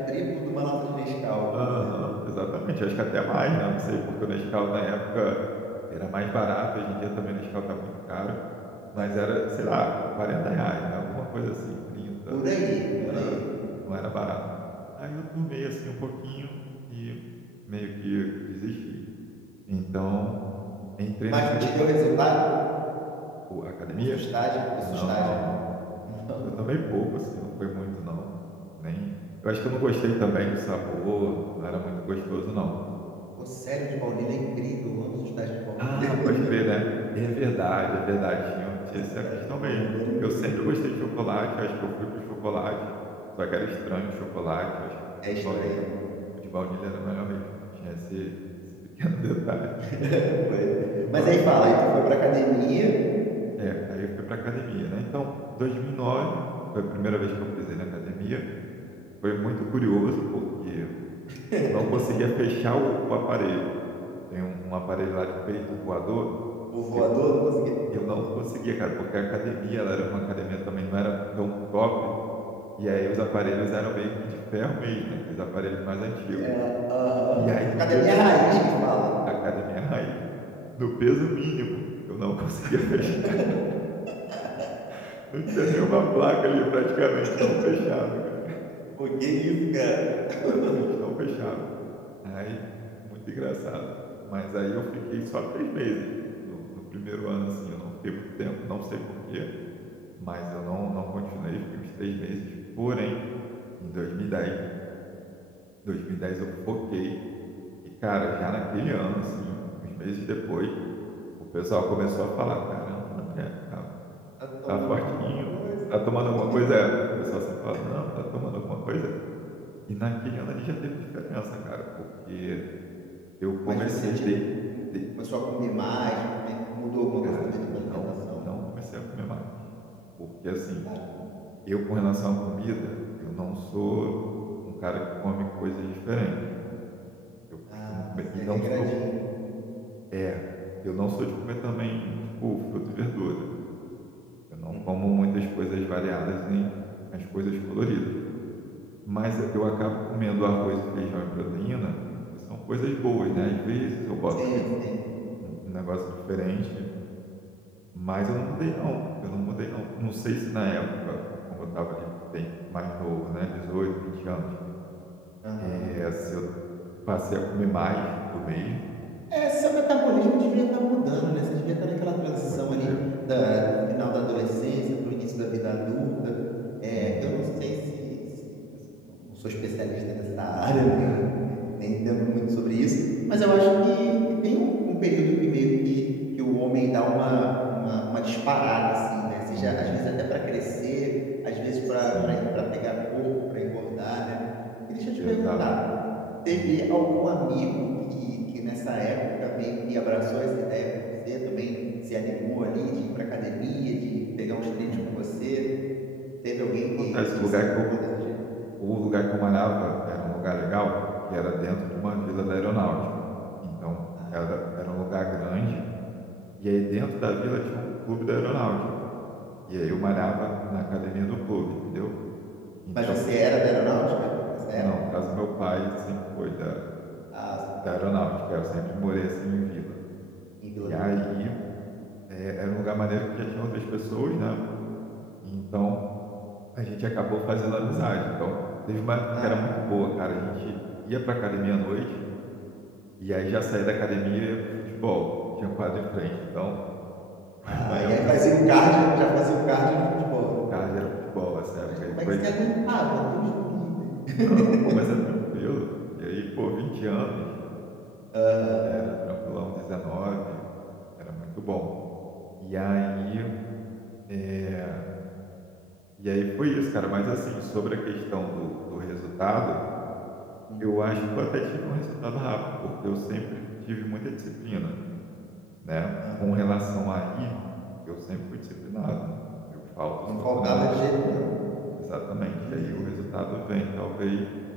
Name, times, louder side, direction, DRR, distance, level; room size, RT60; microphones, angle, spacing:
voice 1, 0.1-1.9 9.0-9.1 9.6-9.7 12.3-13.4 21.3-22.5 24.0-25.3 26.1-26.4 33.4-36.3 38.8-39.0 39.2-39.4 39.6-40.7 45.2-45.9 46.6-46.7 50.0-52.9 61.3-61.7 66.7-67.7 68.0-68.3 72.9-73.2 76.3-77.4 77.8-79.2 82.6-82.7 83.0-83.3 84.3-84.7 85.5-85.8 87.4-87.7 89.0-90.7 114.4-115.9 123.6-124.3 124.7-124.8 125.2-128.0 128.3-128.4 130.8-131.2 137.7-138.1 138.4-139.2 144.7-145.0 152.9-153.1 154.4-155.0 165.4-165.8 169.3-172.9 173.3-176.3 176.8-178.2 178.5-178.6 179.1-181.2 181.7-182.9 183.3-184.2 184.4-186.0 186.4-191.1 191.4-194.4 194.9-195.7 196.4-201.7 202.1-205.7 206.4-207.2 207.9-208.0 208.2-208.4 214.1-214.5 219.9-220.2 222.9-224.9 227.3-227.9 230.6-231.3 239.3-239.7 247.7-250.6 251.8-254.8 258.3-258.8 263.3-263.4 270.7-271.0 276.2-276.4 280.3-281.5 282.4-283.1, right 2 dB, 65° right, -2 dB, 1.7 m, -25 dB
voice 2, 1.5-5.4 5.9-8.3 8.9-9.9 10.2-12.4 13.0-13.4 13.8-14.4 15.0-16.6 16.9-17.2 17.7-19.0 19.7-20.4 21.0-21.8 23.5-24.2 24.8-25.6 26.6-28.3 28.8-29.1 29.4-32.7 35.8-36.9 37.1-39.9 40.2-42.8 43.4-45.0 45.3-45.8 46.4-47.5 47.8-48.4 49.0-49.7 50.0-50.1 51.0-51.4 53.6-56.4 56.7-58.4 59.2-61.0 61.7-63.7 64.3-66.3 66.9-67.0 67.9-72.1 72.8-76.5 77.4-78.1 79.3-80.2 80.8-83.4 84.9-88.6 90.5-91.7 92.2-93.9 94.3-96.1 96.4-99.5 100.2-103.2 103.8-104.6 105.8-107.1 108.0-110.7 111.5-113.9 114.7-115.6 115.9-119.1 119.9-122.6 123.4-124.4 124.9-125.0 127.2-129.5 130.2-130.8 131.7-134.2 134.7-136.4 137.9-138.9 140.1-140.4 140.8-142.1 142.4-143.5 144.5-146.8 147.1-148.1 149.1-152.0 152.3-154.7 155.4-156.9 157.9-161.2 161.5-164.5 165.6-166.4 167.1-168.8 172.5-173.0 177.0-177.3 181.1-181.2 189.6-190.0 192.0-192.4 195.2-195.6 196.5-196.8 204.4-204.5 204.9-205.1 207.0-207.9 208.8-213.0 213.6-214.0 214.3-215.8 216.6-219.0 219.7-222.1 222.9-223.2 224.7-226.8 227.8-230.0 230.8-231.6 232.3-234.6 235.4-236.0 236.7-238.5 238.9-240.8 241.0-242.3 243.2-245.3 245.6-246.8 247.6-248.1 250.7-252.4 254.5-257.5 258.8-260.7 261.2-261.9 262.6-263.5 264.3-265.0 266.2-269.8 270.8-274.3 274.6-275.0 275.8-276.1 276.4-277.6 278.1-279.3 279.7-280.3 280.6-280.8 282.1-284.5, right 2 dB, 15° right, 1 dB, 0.4 m, -29 dB
9.0 x 6.0 x 4.3 m, 3.0 s
cardioid pair, 160°, 12 cm